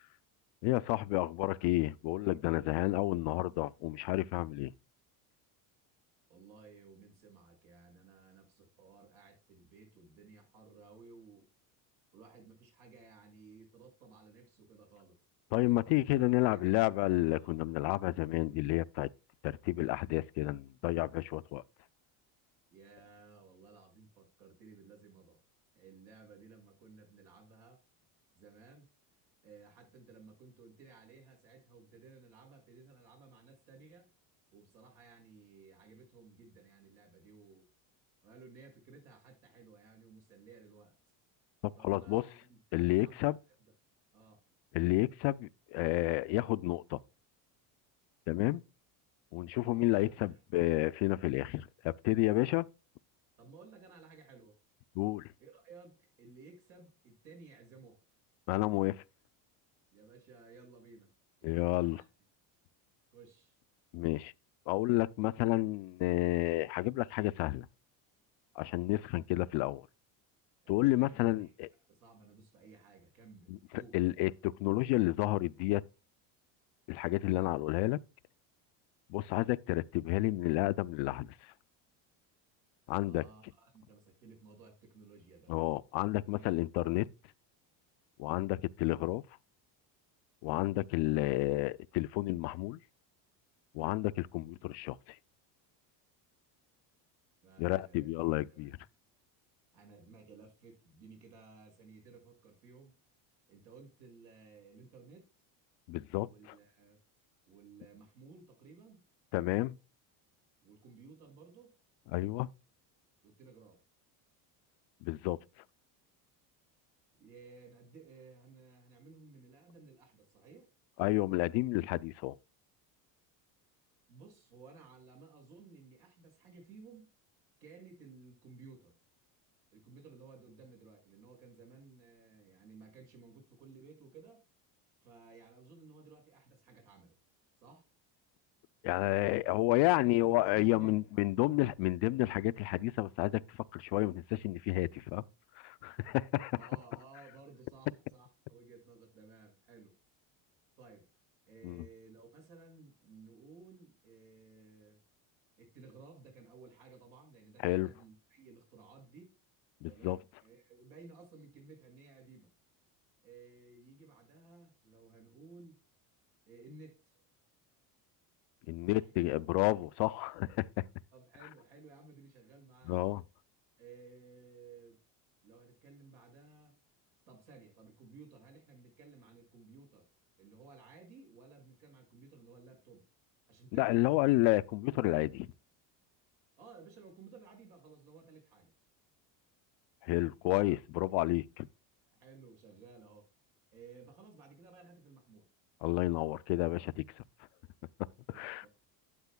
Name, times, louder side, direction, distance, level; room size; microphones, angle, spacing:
voice 1, 0.6-4.7 15.5-19.1 19.4-21.6 41.6-42.3 42.7-43.4 44.7-47.0 48.3-48.6 49.3-52.7 55.0-55.3 58.5-59.0 61.4-62.0 63.9-64.3 64.7-67.7 68.6-69.9 70.7-71.7 73.5-73.6 73.9-75.8 76.9-78.0 79.1-81.3 82.9-83.2 85.5-87.1 88.2-89.2 90.4-92.8 93.7-95.0 97.6-98.8 105.9-106.3 109.3-109.8 112.1-112.5 115.0-115.4 121.0-122.4 138.8-145.2 145.6-146.6 151.6-151.8 157.6-157.9 159.8-160.2 168.7-170.7 172.8-173.2 183.8-185.5 190.0-191.7 195.8-197.2 198.3-198.7, left 19 dB, 65° left, 0.5 m, -30 dB
voice 2, 6.3-11.4 12.1-15.2 15.9-16.7 17.4-17.5 22.7-25.4 25.7-27.8 28.3-28.9 29.4-34.1 34.5-37.6 38.2-41.0 41.8-43.7 44.1-44.4 49.7-50.4 53.4-54.6 55.4-58.0 59.9-61.1 61.4-62.0 63.1-63.5 70.6-71.5 71.9-74.0 83.0-85.5 86.3-86.6 97.4-98.1 98.5-98.8 99.7-102.9 103.5-105.3 106.2-107.0 107.5-109.0 110.6-111.8 113.2-113.8 117.1-120.7 124.1-127.1 127.6-128.9 129.7-134.4 135.0-137.2 137.6-137.9 139.8-141.0 146.5-150.0 150.8-151.1 151.5-155.0 155.6-159.3 159.9-162.5 163.2-165.8 166.5-167.2 168.9-169.4 171.1-173.0 173.8-175.0 175.4-176.8 177.3-180.1 180.4-183.0 183.5-184.0 186.6-188.7 192.1-193.3 193.7-195.5 198.3-198.7, right 4 dB, 80° right, 6.3 m, -56 dB
12.0 x 9.1 x 2.2 m
cardioid pair, 135°, 45 cm